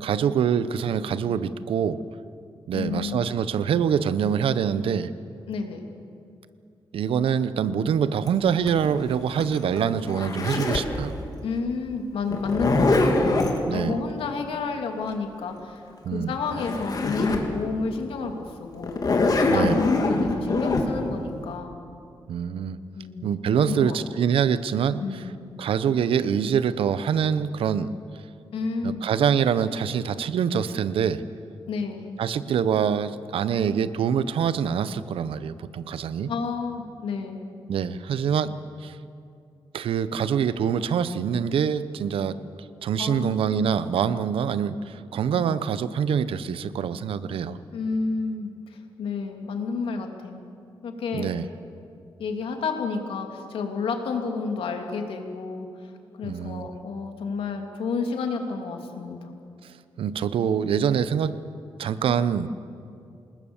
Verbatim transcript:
가족을 그 사람의 가족을 믿고 네 말씀하신 것처럼 회복에 전념을 해야 되는데 네네. 이거는 일단 모든 걸 다 혼자 해결하려고 하지 말라는 조언을 좀 해 주고 싶어요. 음 맞 맞는 것 같아요. 너무 네. 혼자 해결하려고 하니까 그 음. 상황에서 본인이 몸을 신경을 못 쓰고 나의 부분에 대해서 신경을 쓰는 거니까. 음. 음 음 밸런스를 지키긴 해야겠지만 가족에게 의지를 더 하는 그런 어 음. 가장이라면 자신이 다 책임을 졌을 텐데 네. 자식들과 아내에게 도움을 청하진 않았을 거란 말이에요 보통 가장이. 아 네. 네. 하지만 그 가족에게 도움을 청할 수 있는 게 진짜 정신 아. 건강이나 마음 건강 아니면 건강한 가족 환경이 될 수 있을 거라고 생각을 해요. 음. 네. 맞는 말 같아요. 네. 그렇게 얘기하다 보니까 제가 몰랐던 부분도 알게 되고 그래서 음. 어 정말 좋은 시간이었던 것 같습니다. 음 저도 예전에 생각 잠깐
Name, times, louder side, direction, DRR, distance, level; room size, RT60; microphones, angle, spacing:
voice 1, 0.0-2.0 2.7-5.1 6.9-11.1 13.7-14.0 16.0-16.3 19.5-19.8 22.3-22.8 23.2-25.0 25.6-27.9 28.8-31.2 32.2-36.3 37.7-39.0 39.7-42.4 42.8-47.6 51.1-51.5 56.2-56.7 60.0-61.4 61.8-62.5, right 7 dB, 85° right, 14 dB, 0.9 m, -25 dB
voice 2, 2.7-3.3 5.5-5.9 11.4-19.0 19.5-21.8 22.9-23.3 23.7-24.0 25.0-25.3 28.5-29.0 31.7-32.2 36.3-37.5 43.0-43.4 47.7-50.4 50.8-51.3 52.2-55.9 56.2-59.3, left 4 dB, 85° left, 4 dB, 2.8 m, -30 dB
Zipper (clothing), 8.3-11.0 12.3-13.6 16.2-16.3 16.5-17.5 18.0-18.1 18.8-20.8, left 3 dB, 45° left, 3.0 m, -23 dB
27.0 x 20.0 x 7.3 m, 2.5 s
cardioid pair, 110°, 9 cm